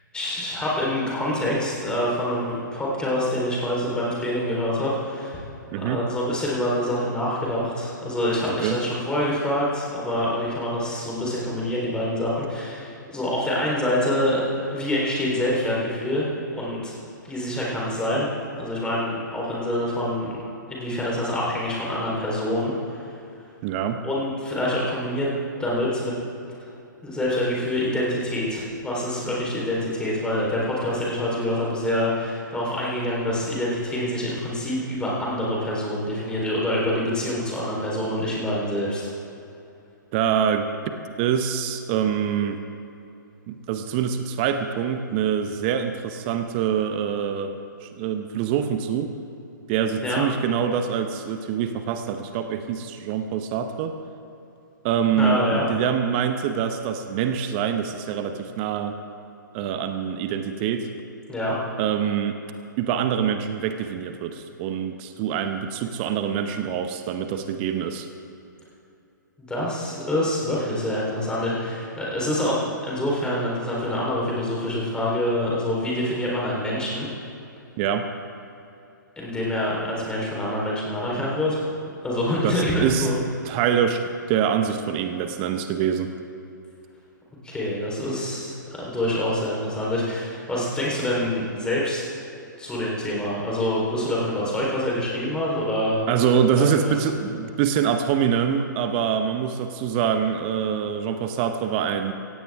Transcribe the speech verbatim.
Ich habe im Kontext äh, von einem Podcast, den ich heute beim Training gehört habe, Mhm. äh, so ein bisschen über eine Sache nachgedacht. Also, ich habe mich Okay. das schon vorher gefragt, aber wie kann man das so ein bisschen kombinieren, die beiden Sachen? So, auf der einen Seite, wie entsteht Selbstwertgefühl und wie sicher kann es sein? Also, ich meine, auch im Sinne von, inwiefern ist das abhängig von anderen Personen? Ja. Und vielleicht auch kombiniert damit mit Selbstwertgefühl, Identität. Was ist wirklich Identität? Weil der Podcast, den ich heute gehört habe, ist sehr darauf eingegangen, dass Identität sich im Prinzip über andere Personen definiert oder über die Beziehung zu anderen Personen und nicht über einen selbst. Da gibt es, ähm, also zumindest zum zweiten Punkt, eine sehr interessante äh, sch- äh, Philosophen zu, der so Ja, ziemlich genau das als äh, Theorie verfasst hat. Ich glaube, er hieß Jean-Paul Sartre. Ähm, ah, ja, Der meinte, dass das Menschsein, das ist ja relativ nah äh, an Identität, ja, ähm, über andere Menschen wegdefiniert wird und du einen Bezug zu anderen Menschen brauchst, damit das gegeben ist. das ist wirklich sehr interessant. Äh, Es ist auch insofern interessant für eine andere philosophische Frage, also wie definiert man einen Menschen, Ja. indem er als Mensch von anderen Menschen anerkannt wird? Also, Das so. ist Teil der, der Ansicht von ihm letzten Endes gewesen. Okay, das ist äh, durchaus sehr interessant. Ich- Was denkst du denn selbst zu dem Thema? Also bist du davon überzeugt, was er geschrieben hat, oder Also, das ist sagst du jetzt ein das? bisschen, bisschen ad hominem, aber man muss dazu sagen, äh, Jean-Paul Sartre war ein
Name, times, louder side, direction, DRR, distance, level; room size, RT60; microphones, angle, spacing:
voice 1, 0.1-5.5 5.7-16.3 16.5-16.9 17.2-18.3 18.6-20.3 20.7-23.1 24.0-25.3 25.6-26.1 26.6-26.7 27.0-39.1 50.0-50.2 55.2-55.6 61.3-61.6 69.4-77.1 79.2-81.6 82.0-83.1 87.4-92.1 92.6-96.0 96.6-96.9, left 1 dB, 10° left, -5 dB, 3.9 m, -26 dB
voice 2, 5.7-6.0 8.6-8.8 23.6-24.0 40.1-42.6 43.5-47.5 47.8-49.1 49.7-54.0 54.8-58.9 59.5-60.9 61.8-62.4 62.8-68.1 77.8-78.1 82.4-83.1 83.4-84.0 84.3-86.1 96.1-102.1, right 8 dB, 35° right, 7 dB, 1.0 m, -25 dB
17.0 x 16.5 x 3.6 m, 2.7 s
figure-of-eight pair, 125°, 11 cm